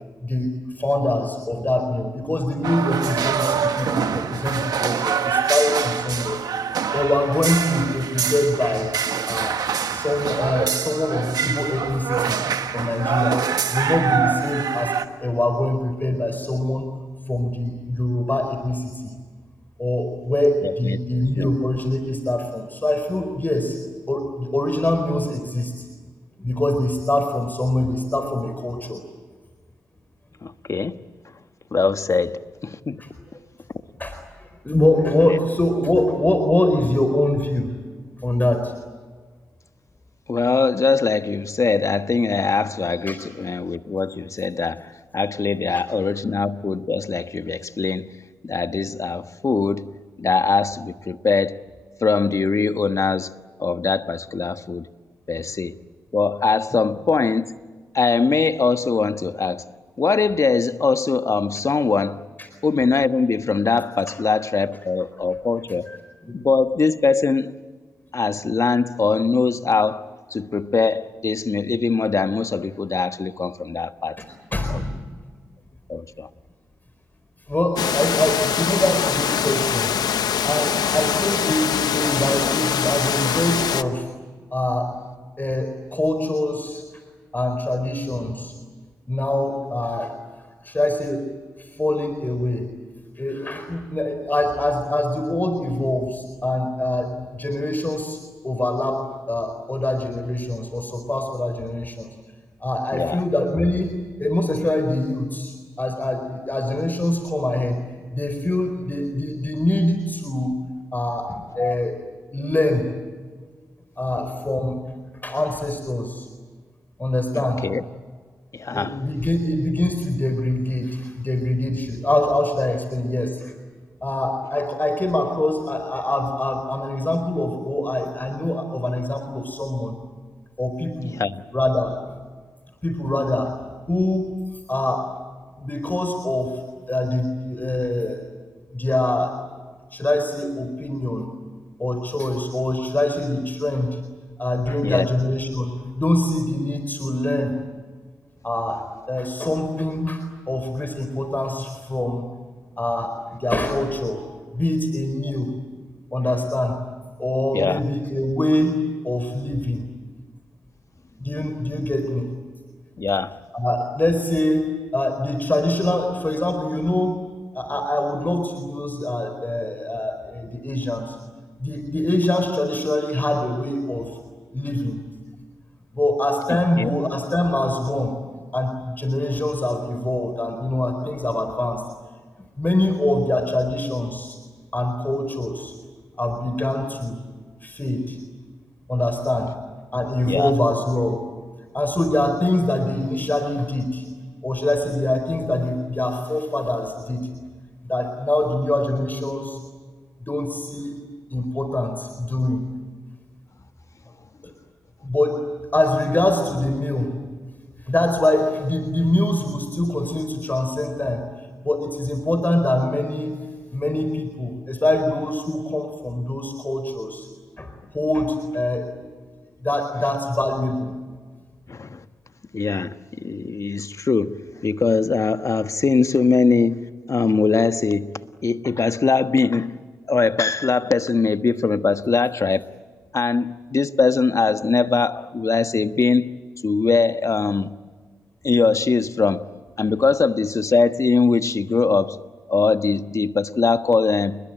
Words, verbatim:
the founders of that meal because the meal represents the people, represents the culture, the society in some way. Then we are going to be represented by uh, some, uh, someone of Igbo ethnicity from Nigeria. Will not be the same as uh, we are going prepared by someone from the Yoruba ethnicity or where the, the Definitely. Yeah. meal originally start from. So I feel yes, or, the original meals exist because they start from somewhere, they start from a culture. Okay. Well said. What, what, so what, what, what is your own view on that? Well, just like you said, I think I have to agree to, uh, with what you said that actually they are original food, just like you've explained, that these are food that has to be prepared from the real owners of that particular food per se. But at some point, I may also want to ask, what if there is also um someone who may not even be from that particular tribe or, or culture, but this person has learned or knows how to prepare this meal even more than most of the people that actually come from that part of culture. Well, I, I consider that a good question. I, I think it, it, by, it by the result of uh, uh, cultures and traditions now, uh, should I say, falling away. Uh, as, as, as the world evolves and uh, generations overlap uh, other generations or surpass other generations, uh, I Yeah. feel that many, eh, most especially the youths, as, as, as generations come ahead, they feel the, the, the need to uh, uh, learn uh, from ancestors. Understand? Okay. Yeah. It, begin, it begins to degrade degradation. How, how should I explain? Yes. Uh, I, I came across, I, I, I've, I've, I'm an example of, or I, I know of an example of someone, or people Yeah. rather, people rather, who, uh, because of uh, the, uh, their, should I say, opinion or choice, or should I say the trend uh, during their Yes. generation, don't see the need to learn uh, uh, something of great importance from uh, their culture, be it a meal, understand, or Yeah. maybe a way of living. Do you, do you get me? Yeah. Uh, let's say uh, the traditional, for example, you know, I, I I would love to use uh, uh, uh, the Asians. The, the Asians traditionally had a way of living, but as time Okay. go, as time has gone and generations have evolved and you know and things have advanced, many of their traditions and cultures have begun to fade, understand, and Yeah. evolve as well. And so there are things that they initially did, or should I say there are things that they, their forefathers did that now the newer generations don't see importance doing. But as regards to the meal, that's why the, the meals will still continue to transcend time. But it is important that many, many people, especially those who come from those cultures, hold uh, that that's valuable. Yeah, it's true because I, I've seen so many, um, will I say, a, a particular being or a particular person may be from a particular tribe, and this person has never, will I say, been to where um, he or she is from, and because of the society in which she grew up or the, the particular cul- um,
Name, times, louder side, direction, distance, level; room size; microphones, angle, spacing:
voice 1, 0.2-6.5 6.9-9.0 9.3-9.6 9.9-12.4 12.7-16.9 17.3-19.1 19.8-23.8 24.1-25.9 26.4-29.1 33.0-33.1 34.0-37.7 38.2-38.7 43.1-43.2 55.4-55.5 62.4-62.5 64.1-64.2 65.9-66.0 66.2-66.3 74.2-75.2 77.5-79.9 80.3-84.1 84.5-85.0 85.4-87.0 87.3-88.5 89.1-90.1 90.6-91.3 91.6-92.7 93.2-98.2 98.4-102.1 102.6-107.8 108.1-110.6 110.9-112.0 112.3-112.9 114.0-114.8 115.2-116.3 117.0-117.7 118.7-123.5 124.0-129.9 130.6-131.2 131.5-132.0 132.8-133.6 133.9-134.3 134.5-135.1 135.6-136.6 136.9-138.2 138.7-139.4 139.9-141.3 141.8-144.0 144.4-147.6 148.4-148.8 149.1-152.3 152.8-154.3 154.5-155.5 156.1-156.8 157.2-159.8 161.1-162.2 163.5-167.2 167.5-171.2 171.6-174.2 174.5-175.0 175.9-178.2 178.5-181.8 182.6-184.4 184.7-185.7 186.2-187.2 187.6-188.2 188.9-189.5 189.9-191.2 191.7-194.1 194.4-197.3 197.8-199.6 200.2-201.0 201.3-202.6 204.4-204.5 205.0-205.4 205.7-207.1 207.8-213.4 213.7-217.3 217.6-218.9 219.6-220.9, left 1 dB, 25° left, 4.4 m, -24 dB
sound 1, 2.6-15.1, right 7 dB, 75° right, 1.7 m, -25 dB
voice 2, 20.6-21.0 21.4-21.5 30.4-31.0 31.7-33.0 40.3-51.6 52.0-54.9 55.3-55.8 56.1-57.5 57.9-59.7 60.0-62.3 62.6-65.9 66.3-67.5 68.1-74.2 75.9-76.3 102.9-103.2 111.6-111.8 117.3-117.8 118.5-119.0 131.1-131.4 144.7-145.1 157.5-157.8 163.0-163.4 176.5-176.9 190.3-190.5 221.7-222.0 222.5-228.1 228.4-229.8 230.1-232.7 233.1-236.4 236.6-237.7 238.4-239.5 239.8-244.4, left 4 dB, 50° left, 1.3 m, -22 dB
Water, 77.8-83.8, left 8 dB, 75° left, 1.0 m, -23 dB
30.0 x 21.5 x 8.9 m
supercardioid pair, 40°, 7 cm